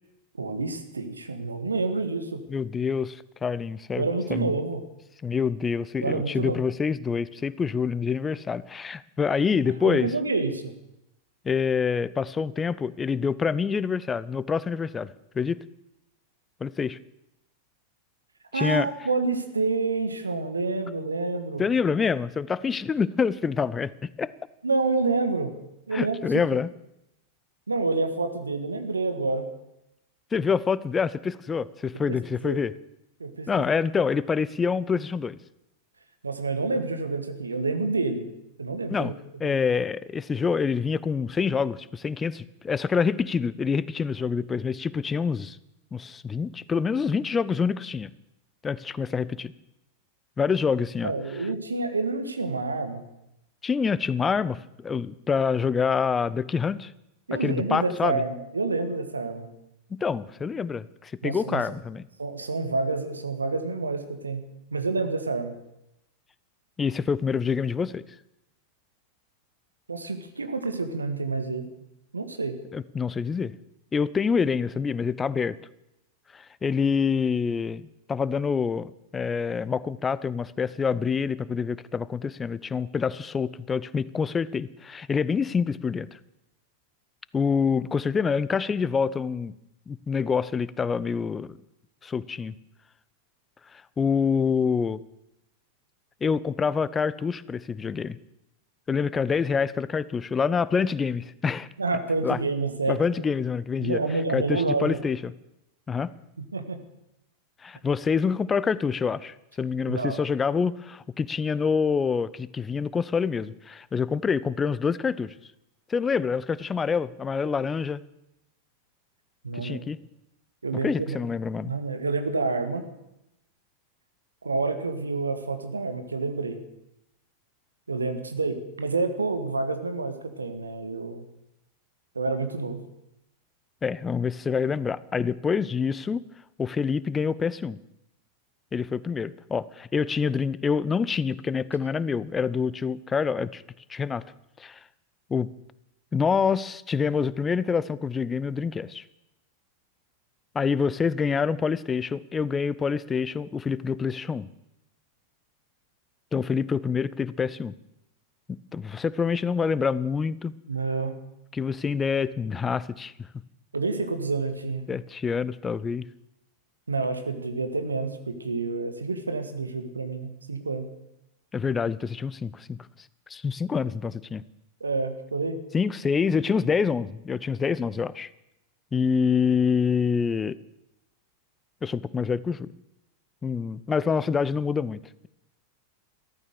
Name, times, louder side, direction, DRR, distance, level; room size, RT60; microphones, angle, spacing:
voice 1, 0.4-2.4 4.0-4.8 6.0-6.6 9.8-10.7 18.5-21.6 24.6-25.5 25.9-26.4 27.7-29.5 32.1-32.2 32.4-32.6 33.2-33.7 36.2-38.2 38.6-39.1 51.0-53.0 57.3-59.5 61.2-61.6 62.2-64.4 64.7-65.5 69.9-71.7 72.1-72.6 101.8-103.0 103.8-105.0 106.4-106.8 109.8-110.2 119.4-119.8 120.6-121.2 121.6-122.8 124.4-126.6 127.9-131.3 132.1-132.8 160.7-161.1 163.7-164.8 166.9-170.9 174.8-175.6, right 3 dB, 75° right, 9 dB, 1.6 m, -28 dB
voice 2, 2.5-4.6 5.2-10.1 11.4-15.6 16.6-17.0 18.5-18.9 20.7-20.8 21.6-24.3 25.9-26.7 30.3-32.7 33.5-35.4 38.9-39.1 39.4-45.6 45.9-48.1 48.6-49.5 50.4-51.1 53.6-56.9 57.3-58.2 59.9-62.0 66.8-68.0 72.7-73.5 73.9-75.6 76.3-86.1 87.3-89.5 89.9-91.6 92.0-92.5 93.7-95.0 96.2-98.2 98.9-101.7 102.2-102.4 102.9-104.0 104.3-105.3 105.9-106.1 107.6-115.3 115.9-118.0 119.5-120.0 120.8-121.7 133.8-136.3 136.6-137.8 138.7-143.6 143.9-144.2 144.6-144.8 145.3-145.5 146.1-149.0 150.5-154.5 156.3-157.7 158.5-160.5 161.5-163.1 164.9-166.1 171.5-172.8 173.3-174.4 175.7-178.3 178.9-180.6 181.8-182.7 183.4-185.3, left 6 dB, 20° left, 19 dB, 0.6 m, -26 dB
15.0 x 13.5 x 6.6 m, 0.84 s
figure-of-eight pair, 90°, 0 cm